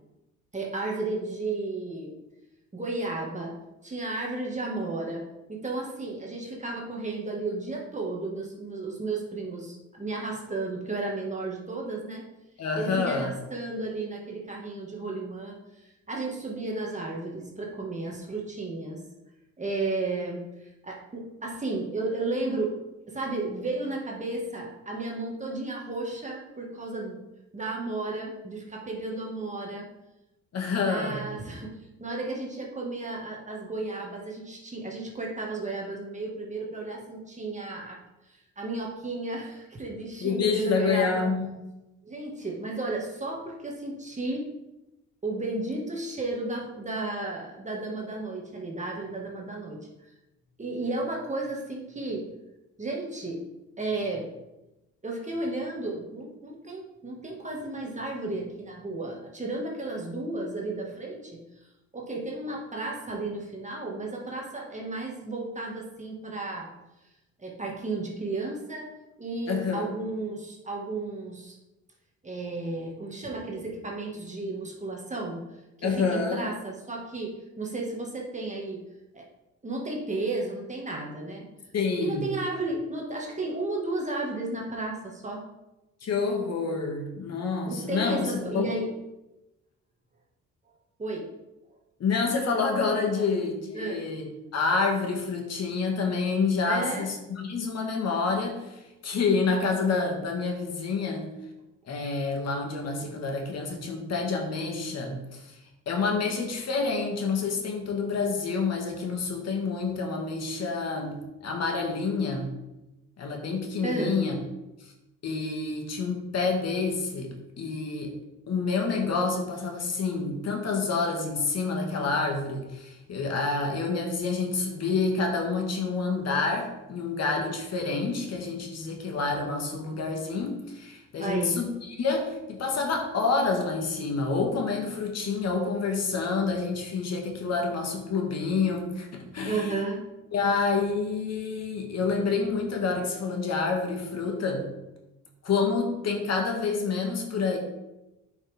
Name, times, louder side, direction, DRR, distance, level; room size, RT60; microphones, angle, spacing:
voice 1, 0.5-2.1 2.7-3.6 3.8-12.2 12.7-15.6 16.1-19.0 19.6-20.4 20.8-22.8 23.1-27.2 27.5-29.9 30.9-38.0 38.6-41.3 42.0-44.5 45.2-49.8 50.6-52.2 52.8-53.4 53.8-54.3 55.0-61.4 61.9-66.7 67.4-68.9 69.2-71.6 72.2-75.4 75.8-78.8 79.1-79.3 79.6-81.4 82.0-85.5 87.7-88.9 91.0-91.3 93.1-93.3 93.7-94.1 96.6-97.1 113.8-114.2 131.2-131.5 139.4-140.0, right 2 dB, 25° right, -1 dB, 1.7 m, -33 dB
voice 2, 12.6-13.3 30.5-31.2 40.2-41.5 69.5-69.8 75.8-76.5 81.7-82.3 86.0-88.7 92.0-94.2 94.5-101.3 101.9-105.6 105.9-112.5 113.2-114.3 115.2-118.1 118.5-131.7 132.0-139.7 140.3-144.7 145.4-147.6, left 4 dB, 60° left, 2 dB, 1.5 m, -28 dB
9.0 x 5.3 x 3.5 m, 0.98 s
cardioid pair, 90°, 30 cm